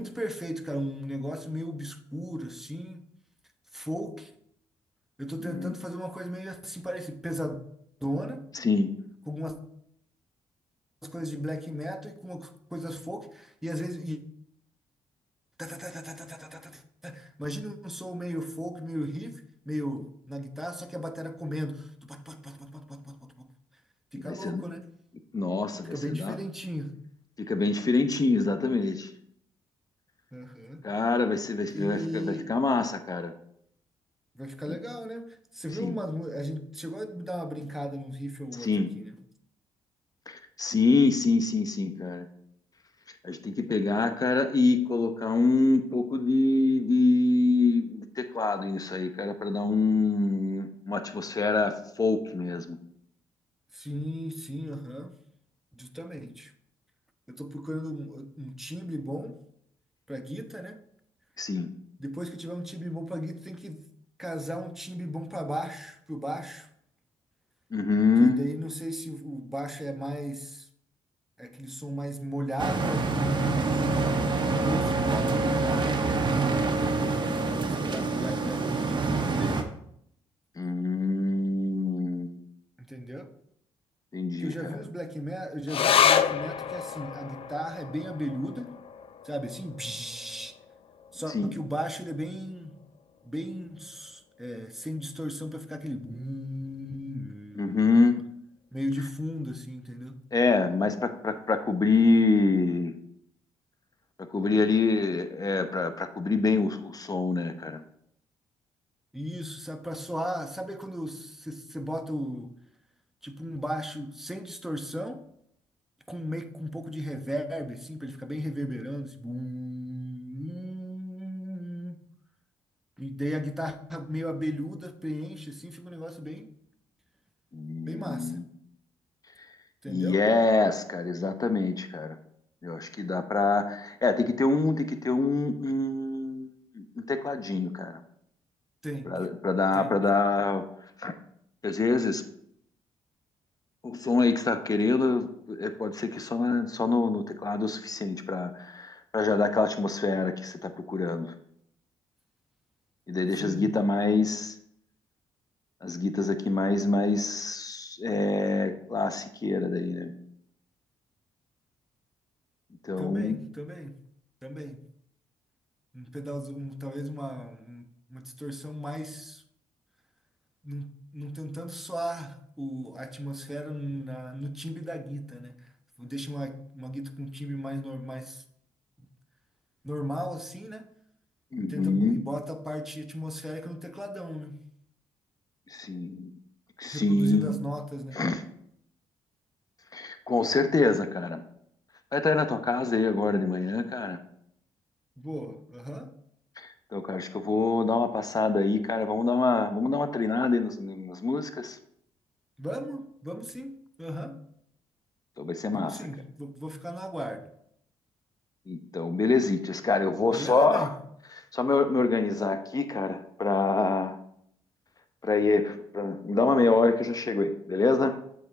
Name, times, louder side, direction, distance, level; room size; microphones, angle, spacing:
voice 1, 0.0-3.0 3.7-4.3 5.2-7.6 8.0-8.5 9.3-9.6 11.0-14.2 15.6-23.5 24.1-24.8 25.8-27.0 30.3-30.8 31.7-32.5 34.3-39.2 53.7-55.2 55.7-56.5 57.3-59.4 60.1-60.8 62.0-63.9 64.2-66.7 68.2-70.7 71.4-74.1 74.6-76.8 77.5-79.7 82.9-83.3 84.4-88.8 89.2-90.5 91.1-92.8 93.2-97.9 98.7-100.2 109.1-112.5 113.2-115.2 116.1-122.0 123.0-126.5 127.9-128.4 129.8-130.2 138.8-139.1 139.7-139.9 153.3-153.8 163.0-164.0 164.4-164.8 165.9-169.4 170.6-175.7 176.0-178.4 179.0-179.1 179.8-180.9 181.6-184.6 186.9-188.3 195.2-196.1 202.6-204.4 205.7-207.5 210.3-211.0, equal, 5° right, 1.0 m, -36 dB
voice 2, 5.4-5.7 8.6-8.9 24.1-24.6 25.3-26.3 27.4-29.1 30.8-33.3 34.7-34.8 35.8-36.0 38.6-38.9 40.3-42.3 43.2-52.8 61.4-61.7 67.7-68.4 80.6-82.4 84.1-84.8 91.3-91.5 97.6-98.2 100.3-102.9 104.3-107.8 127.5-128.5 129.9-132.1 132.6-137.9 139.1-140.6 141.0-141.1 141.6-142.2 143.8-151.3 153.1-154.5 155.8-160.1 162.8-163.4 181.5-182.2 185.7-186.3 186.8-187.5 188.2-188.4 189.9-191.4 192.1-194.2 196.6-201.8 205.4-206.0 208.7-210.9 211.5-214.2 215.2-218.2, left 3 dB, 30° left, 0.9 m, -26 dB
sound 1, 72.6-79.6, right 3 dB, 40° right, 1.2 m, -26 dB
sound 2, 85.7-92.5 92.8-92.9 93.2-93.9 94.4-94.5, left 8 dB, 50° left, 0.5 m, -29 dB
7.7 x 5.7 x 4.0 m
hypercardioid pair, 50°, 12 cm